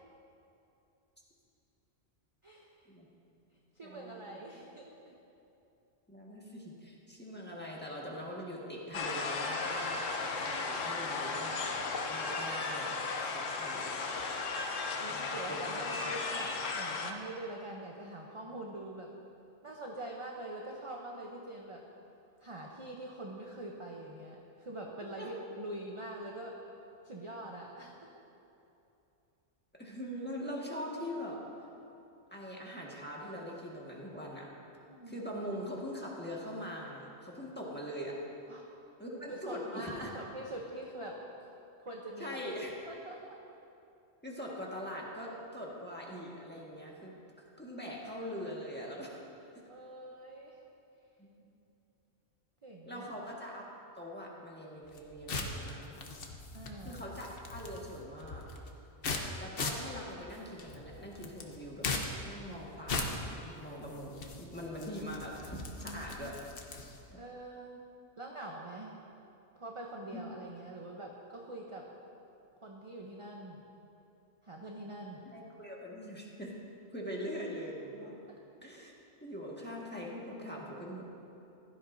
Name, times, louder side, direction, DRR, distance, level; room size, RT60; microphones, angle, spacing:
voice 1, 2.4-2.7 3.8-5.1 15.0-19.1 19.6-21.8 22.4-26.6 27.0-28.2 34.9-35.2 38.5-38.7 39.3-41.5 41.8-42.4 42.9-43.4 49.7-50.6 52.6-53.1 56.5-57.0 65.8-66.3 67.2-67.8 68.2-69.0 69.5-71.9 72.6-73.6 74.4-75.2 78.8-78.9, right 1 dB, 30° right, -1 dB, 0.7 m, -44 dB
voice 2, 3.8-4.4 6.1-11.7 12.1-14.0 14.2-14.4 15.1-16.1 25.2-25.3 29.7-31.4 32.3-34.5 35.1-38.2 39.0-40.1 42.2-42.7 44.2-47.1 47.6-49.2 51.2-51.3 52.8-53.6 53.9-56.0 56.8-58.4 59.4-61.9 62.2-66.4 67.1-67.2 70.1-70.2 75.3-76.5 76.9-78.2 78.6-78.9 79.2-81.1, equal, 10° left, -4 dB, 1.6 m, -42 dB
sound 1, 8.9-17.1, left 4 dB, 85° left, 1.2 m, -35 dB
sound 2, 54.8-67.1, left 3 dB, 55° left, 1.1 m, -40 dB
16.0 x 12.0 x 2.6 m, 2.8 s
omnidirectional pair, 1.3 m